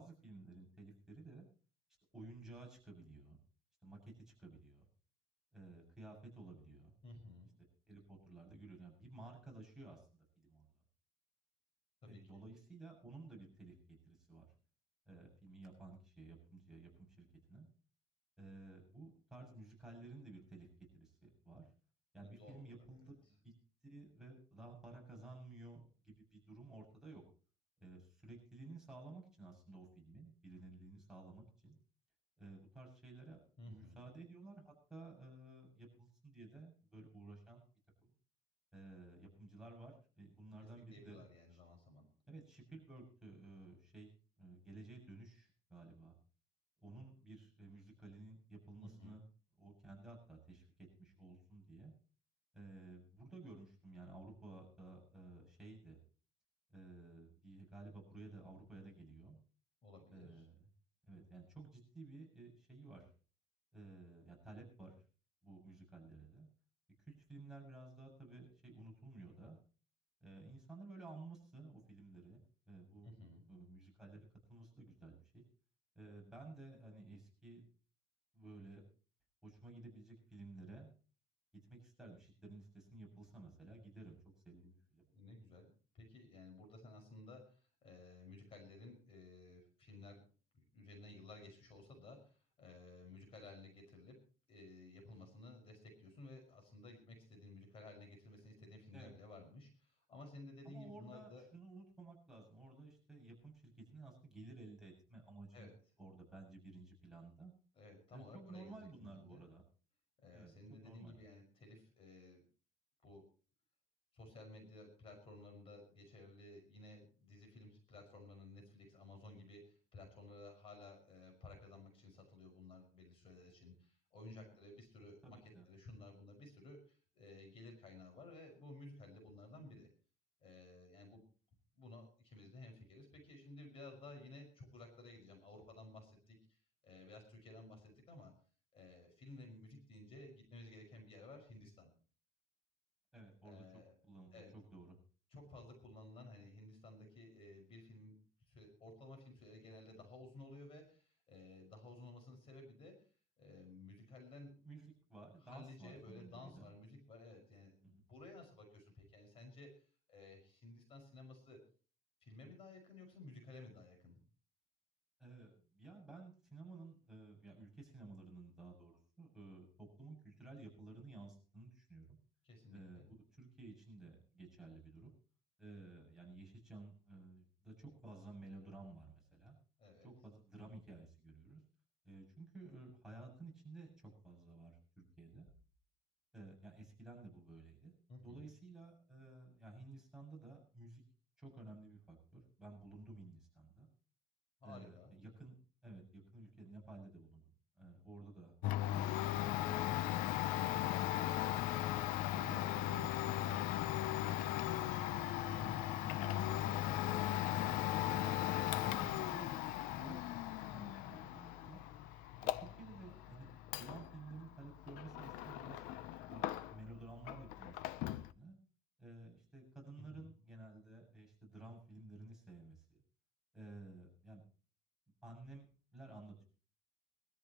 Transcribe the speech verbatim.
Bazı filmlerin telifleri de işte oyuncağı çıkabiliyor, işte maketi çıkabiliyor, e, kıyafet olabiliyor. Hı hı. İşte Harry Potter'larda görüyoruz. Yani bir markalaşıyor aslında film orada. Tabii e, ki. Dolayısıyla onun da bir telif getirisi var. E, filmi yapan kişiye, yapımcıya, yapım şirketine. E, bu tarz müzikallerin de bir telif getirisi var. Yani bir Doğru, film yapıldı, evet. bitti ve daha para kazanmıyor gibi bir durum ortada yok. Ee, sürekliliğini sağlamak için aslında o filmin, bilinirliğini sağlamak için e, bu tarz şeylere Hı hı. müsaade ediyorlar. Hatta e, yapılsın diye de böyle uğraşan bir takım e, yapımcılar var. E, bunlardan biri de Destekleyebiliyorlar yani zaman zaman. evet Spielberg'tü e, şey e, Geleceğe Dönüş galiba. Onun bir e, müzikalinin Hı yapılmasını hı. o kendi hatta teşvik etmiş olsun diye. E, burada görmüştüm yani Avrupa'da e, şeydi. E, bir, galiba buraya da Avrupa'ya da geliyor. E, Olabilir. evet yani çok ciddi bir e, şeyi var. E, ya talep var bu müzikallere de. E, kült filmler biraz daha tabii şey unutulmuyor da. E, insanlar böyle anması o filmleri, e, Hı bu hı. e, müzikallere katılması da güzel bir şey. E, ben de hani eski böyle hoşuma gidebilecek filmlere gitmek isterdim. Schindler'in Listesi'nin yapılsa mesela giderim. Çok sevdiğim bir film. Ne güzel. Peki, yani, burada sen aslında, eee, müzikallerin, eee, filmler üzerinden yıllar geçmiş olsa da, eee, müzikal hâline getirilip, eee, yapılmasını destekliyorsun ve aslında gitmek istediğin, müzikal hâline getirilmesini istediğin filmler bile Evet. varmış. Ama senin de dediğin Ama gibi bunlar orada da şunu unutmamak lazım. Orada işte yapım şirketinin aslında gelir elde etme amacı Evet. orada bence birinci planda. Evet, tam E, olarak çok oraya normal gelecektim bunlar ben bu de. arada. Eee, Evet, senin çok de dediğin gibi, normal. yani, telif, eee, bu sosyal medya platformlarında geçerli, yine dizi film platformlarının Netflix, Amazon gibi platformlara hâlâ, eee, para kazanmak için satılıyor bunlar belli süreler için. Oyuncakları, bir sürü Tabii ki de. maketleri, şunlar bunlar, bir sürü, eee, gelir kaynağı var ve bu müzikal de bunlardan biri. Eee, yani, bu buna ikimiz de hemfikiriz. Peki, şimdi biraz daha yine çok uzaklara gideceğim. Avrupa'dan bahsettik, eee, biraz Türkiye'den bahsettik ama, eee, film ve müzik deyince gitmemiz gereken bir yer var, Hindistan. Evet, orada çok Eee, kullanılıyor. evet, Çok doğru. çok fazla kullanılan, hani, Hindistan'daki, eee, bir film süre ortalama film süreleri genelde daha uzun oluyor ve, eee, daha uzun olmasının sebebi de, eee, müzikalden Müzik var, dans var hallice böyle sanırım bir dans de. var, müzik var. Evet, yani, Hı hı. buraya nasıl bakıyorsun peki? Yani, sence, eee, Hindistan sineması filme mi daha yakın yoksa müzikale mi daha yakın? Eee, ya ben sinemanın, eee, ya ülke sinemalarının daha doğrusu eee, toplumun kültürel yapılarını yansıttığını düşünüyorum. Eee, Kesinlikle. bu Türkiye için de geçerli bir durum. Eee, yani Yeşilçam'da çok fazla melodram var mesela. Çok Evet. fazla dram hikayesi görüyoruz. Eee, çünkü e, hayatın içinde çok fazla var Türkiye'de. Eee, yani eskiden de bu böyleydi. Hı hı. Dolayısıyla eee ya Hindistan'da da müzik çok önemli bir faktör. Ben bulundum Hindistan'da. Eee, Harika. yakın, evet, yakın ülke Nepal'de de bulundum. Eee, orada da Ya Türkiye'de de hani dram filmlerinin talep görmesi aslında biraz şeyden, bu melodramlarla birleşiyor birbirine. Eee, işte Hı hı. kadınların genelde e, işte dram filmlerini sevmesi. Eee, yani annemler anlatıyor.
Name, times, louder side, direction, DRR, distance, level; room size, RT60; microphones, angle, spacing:
voice 1, 0.0-1.5 2.1-3.4 3.8-4.9 5.5-6.9 7.9-10.7 12.1-14.4 15.1-17.7 18.4-20.7 20.9-21.7 22.1-23.5 23.8-27.2 27.8-31.8 32.4-37.6 38.0-38.1 38.7-41.2 41.5-41.6 42.3-44.1 44.4-46.1 46.8-49.2 49.6-50.7 51.0-51.9 52.5-56.0 56.7-59.4 60.1-60.7 61.1-63.1 63.7-64.9 65.4-66.5 67.1-69.6 70.2-73.1 73.5-75.5 76.0-77.7 78.3-78.8 79.4-80.9 81.7-84.2 84.5-85.1 98.9-99.1 100.7-105.7 106.0-107.5 108.1-109.6 110.3-111.1 125.2-125.7 143.1-143.6 144.1-145.0 154.6-156.7 157.8-158.0 165.2-172.2 172.7-175.1 175.6-179.6 180.0-181.6 182.1-185.5 186.3-187.9 188.2-191.0 191.4-193.9 194.6-195.6 195.8-197.4 197.8-198.5 198.9-199.8 200.6-201.0 202.3-204.3 204.6-206.8 207.4-208.4 208.8-209.5 210.0-210.2 210.7-211.8 212.4-215.8 216.3-218.6 219.0-223.0 223.5-224.4 225.2-226.4, right 2 dB, 5° right, -1 dB, 7.0 m, -55 dB
voice 2, 7.0-7.5 12.0-12.2 22.2-23.1 33.6-34.0 40.6-42.1 48.8-49.2 59.8-60.5 73.0-73.4 85.1-90.3 90.5-94.2 94.5-101.4 105.5-105.7 107.8-109.4 110.2-112.4 113.0-113.2 114.1-129.9 130.4-131.2 131.8-138.3 138.7-141.9 143.4-144.0 144.3-144.5 145.3-148.2 148.5-153.1 153.4-154.6 155.4-161.6 162.2-164.1 172.4-173.1 179.8-180.1 188.1-188.5 194.6-195.1 210.6-211.1 220.0-220.3, left 2 dB, 40° left, 4 dB, 5.9 m, -56 dB
Domestic sounds home sounds, 198.6-217.0 217.2-218.3, left 14 dB, 85° left, 0.8 m, -38 dB
23.0 x 14.0 x 3.1 m, 0.38 s
cardioid pair, 130°, 14 cm